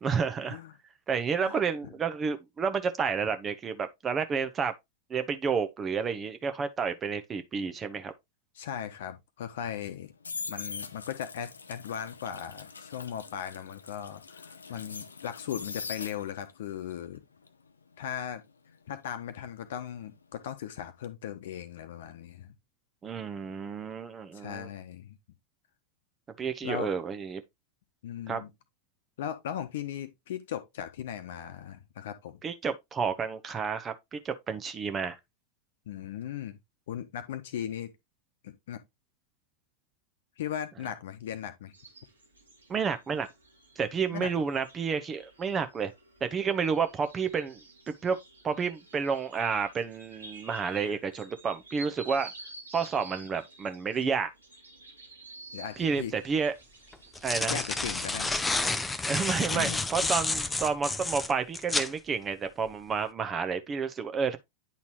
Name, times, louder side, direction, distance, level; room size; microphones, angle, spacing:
voice 1, 0.0-0.6 1.1-4.7 5.1-8.1 23.0-24.7 26.4-27.4 28.3-28.4 32.4-35.2 42.7-43.3 43.8-45.9 46.2-47.6 47.9-48.2 48.4-52.3 52.7-54.3 55.8-56.5 57.2-57.6 59.1-64.4, right 6 dB, 20° right, 0.9 m, -30 dB
voice 2, 8.6-10.1 10.5-17.2 18.0-18.4 18.9-22.5 24.3-25.2 26.6-26.9 28.0-28.5 29.2-32.4 35.9-36.6 36.9-37.9 38.4-38.8 40.4-41.7 44.1-44.3 55.5-56.1 57.5-58.3 59.5-59.8, left 9 dB, 55° left, 1.1 m, -38 dB
sound 1, 9.8-16.6 16.9-19.8 20.1-20.4, left 5 dB, 75° left, 0.6 m, -42 dB
sound 2, 41.7-58.3, right 2 dB, 80° right, 1.8 m, -51 dB
sound 3, 55.9-56.0 56.9-61.9, left 2 dB, 10° left, 0.6 m, -30 dB
9.5 x 4.1 x 3.0 m
figure-of-eight pair, 90°, 0 cm